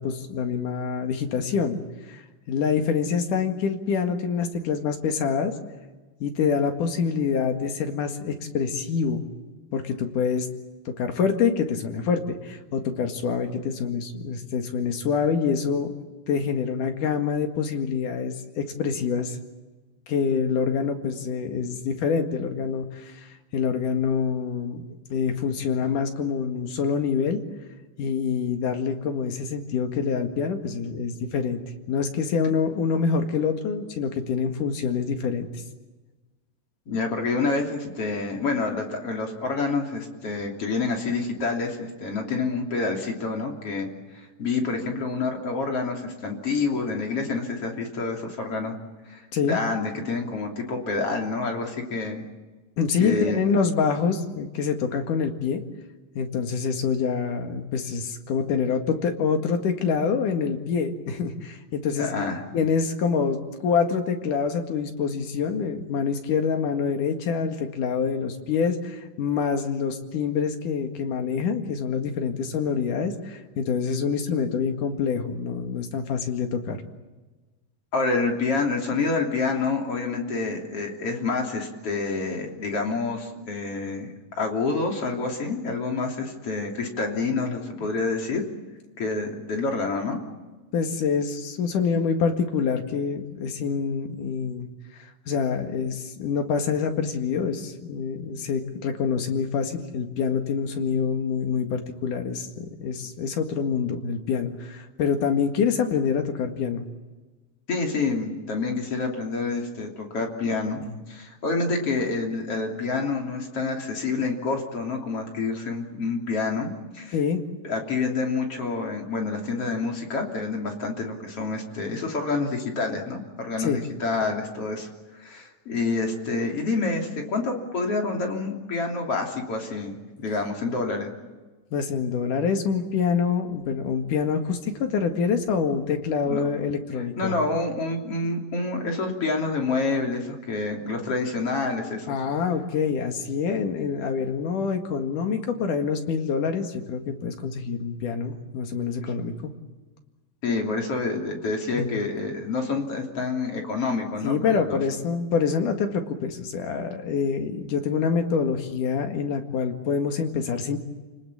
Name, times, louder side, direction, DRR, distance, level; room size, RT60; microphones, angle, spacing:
voice 1, 0.0-1.8 2.1-2.2 2.5-5.5 6.2-9.3 9.7-10.5 10.9-16.0 16.3-19.4 20.1-23.2 23.5-27.4 28.0-31.6 31.9-35.5 49.3-49.6 52.8-55.6 56.2-62.1 62.5-76.8 90.7-94.7 95.3-106.8 117.1-117.4 123.6-123.8 131.7-137.4 142.1-149.5 151.8-151.9 154.2-160.8, left 6 dB, 70° left, 5 dB, 3.4 m, -26 dB
voice 2, 36.9-48.8 49.1-52.3 53.0-53.4 55.5-55.7 62.0-62.4 77.9-84.1 84.4-88.4 89.0-90.2 107.7-110.8 111.1-116.7 116.9-117.2 117.6-124.9 125.2-131.2 136.3-136.5 137.2-142.2 149.0-149.1 150.4-154.8, left 3 dB, 45° left, 1 dB, 4.0 m, -28 dB
29.5 x 20.0 x 8.7 m, 1.2 s
omnidirectional pair, 3.9 m